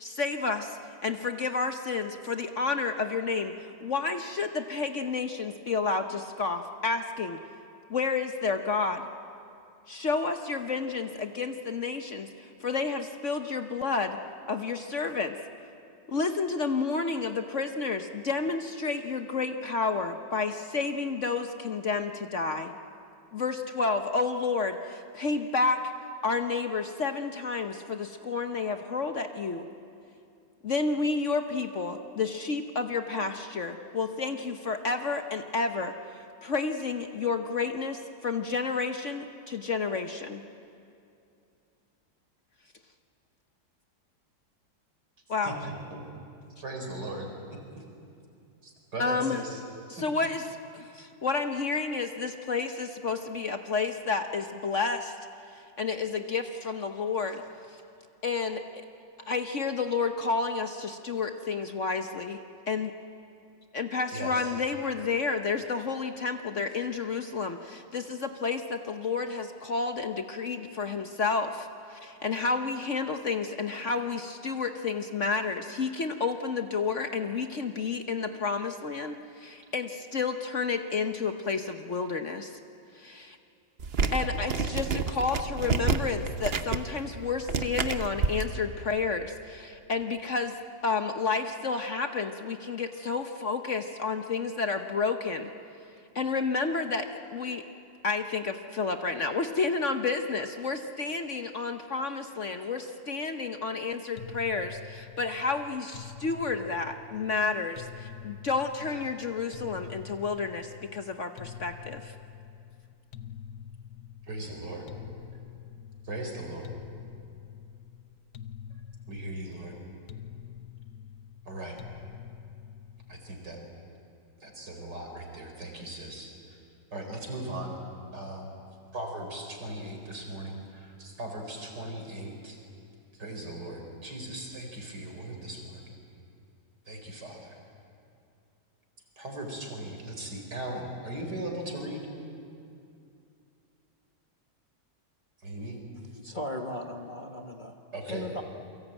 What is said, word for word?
Save us and forgive our sins for the honor of your name. Why should the pagan nations be allowed to scoff, asking, where is their God? Show us your vengeance against the nations, for they have spilled your blood of your servants. Listen to the mourning of the prisoners. Demonstrate your great power by saving those condemned to die. Verse twelve, O Lord, pay back our neighbors seven times for the scorn they have hurled at you. Then we, your people, the sheep of your pasture, will thank you forever and ever, praising your greatness from generation to generation. Wow. Praise the Lord. Um, so what is, what I'm hearing is this place is supposed to be a place that is blessed, and it is a gift from the Lord. And I hear the Lord calling us to steward things wisely. And and Pastor yes. Ron, they were there. There's the Holy Temple. They're in Jerusalem. This is a place that the Lord has called and decreed for himself. And how we handle things and how we steward things matters. He can open the door and we can be in the promised land and still turn it into a place of wilderness. And it's just a call to remembrance that sometimes we're standing on answered prayers. And because um, life still happens, we can get so focused on things that are broken. And remember that we, I think of Philip right now, we're standing on business. We're standing on promised land. We're standing on answered prayers. But how we steward that matters. Don't turn your Jerusalem into wilderness because of our perspective. Praise the Lord. Praise the Lord. We hear you, Lord. All right. I think that that says a lot right there. Thank you, sis. All right, let's move on. Uh, Proverbs twenty-eight this morning. Proverbs twenty-eight. Praise the Lord. Jesus, thank you for your word this morning. Thank you, Father. Proverbs twenty-eight. Let's see. Alan, are you available to read? Maybe. Sorry, Ron, I'm not. I'm in a, okay.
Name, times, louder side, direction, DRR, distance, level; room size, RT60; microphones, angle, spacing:
voice 1, 0.0-7.4 7.9-9.1 9.9-14.2 14.5-15.4 16.1-22.7 23.3-25.8 26.2-29.7 30.6-40.4 45.3-45.6 49.0-49.4 49.9-50.4 50.7-55.2 55.5-57.4 58.2-58.9 59.3-62.4 62.7-62.9 63.7-82.6 82.9-83.4 84.1-90.6 90.8-95.5 96.1-97.6 98.0-112.1, left 4 dB, 50° left, 7 dB, 1.1 m, -30 dB
voice 2, 45.4-46.0 46.6-47.6 48.6-49.6 64.1-64.5 84.2-84.8 108.9-109.0 114.3-114.9 116.0-116.7 119.1-119.8 121.5-121.8 123.1-123.6 124.4-126.3 126.9-127.8 128.1-128.5 128.9-132.6 133.1-135.9 136.9-137.6 139.2-142.1 145.4-145.9 147.9-148.2, right 1 dB, 70° right, 2 dB, 5.1 m, -38 dB
sound 1, 83.8-88.4, right 4 dB, 45° right, 1.0 m, -29 dB
sound 2, 104.2-123.5, left 9 dB, 70° left, 1.4 m, -46 dB
voice 3, 146.1-147.7 148.1-148.4, left 1 dB, 30° left, 3 dB, 1.3 m, -37 dB
28.5 x 23.5 x 9.0 m, 2.5 s
omnidirectional pair, 1.9 m